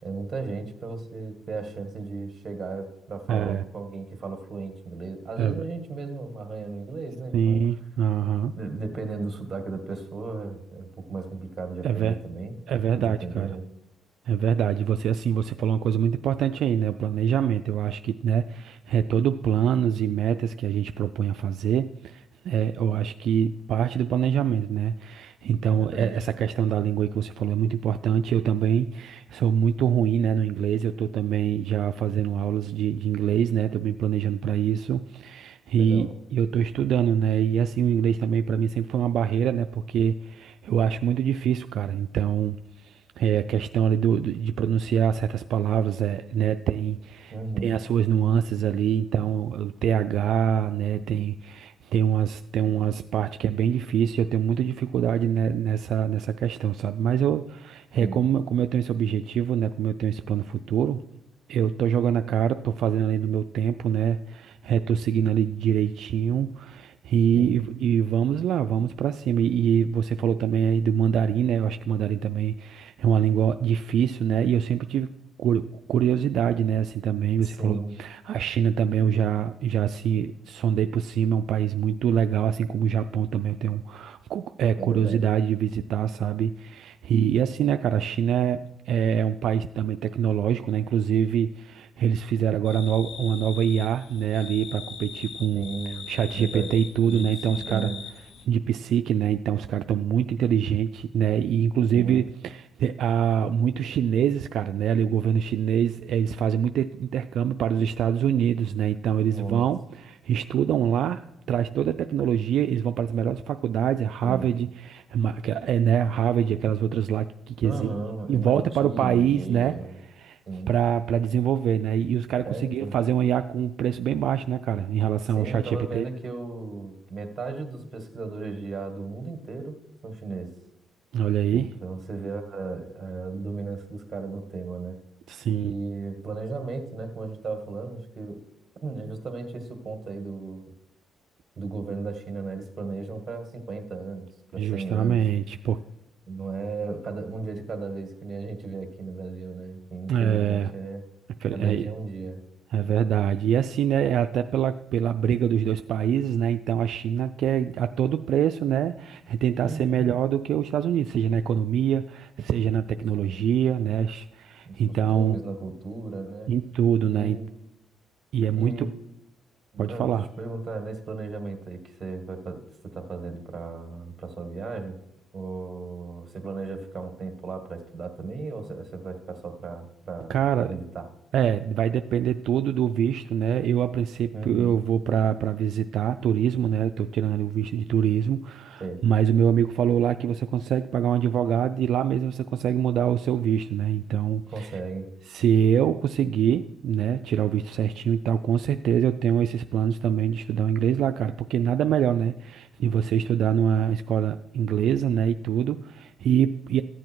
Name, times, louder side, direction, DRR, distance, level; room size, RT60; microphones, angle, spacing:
voice 1, 0.0-7.6 8.6-12.6 12.9-13.7 25.7-26.1 35.7-36.2 47.3-47.7 58.0-58.2 67.4-67.6 77.4-77.9 84.8-85.2 95.5-96.0 96.3-96.8 97.0-98.0 101.9-102.2 109.3-109.7 114.2-114.5 117.6-120.0 120.5-120.7 122.4-122.9 125.4-130.5 131.5-135.0 135.5-138.4 138.8-140.7 141.6-144.3 144.5-145.2 146.3-151.0 151.5-152.4 159.6-160.2 163.2-163.4 164.7-166.5 167.0-167.5 168.5-168.9 169.7-172.6 172.9-175.0 175.3-181.1 184.3-184.7 188.8-189.0 194.5-195.1, right 4 dB, 40° right, 6 dB, 2.0 m, -35 dB
voice 2, 3.3-3.6 5.4-5.7 7.3-8.6 11.8-12.2 12.7-13.5 14.3-47.3 47.6-61.1 61.5-75.1 75.4-95.7 96.1-97.9 98.5-118.0 118.3-119.7 120.2-120.4 120.7-126.1 131.1-131.7 135.3-135.7 144.6-145.8 150.1-150.7 151.4-151.9 152.7-165.4 166.5-167.4 168.3-168.9 169.8-170.3 180.3-180.7 181.3-194.7 195.3-206.8, right 9 dB, 75° right, 8 dB, 0.3 m, -24 dB
sound 1, 92.6-98.5, left 7 dB, 70° left, 0.7 m, -40 dB
14.0 x 7.7 x 4.6 m, 0.86 s
cardioid pair, 90°, 0 cm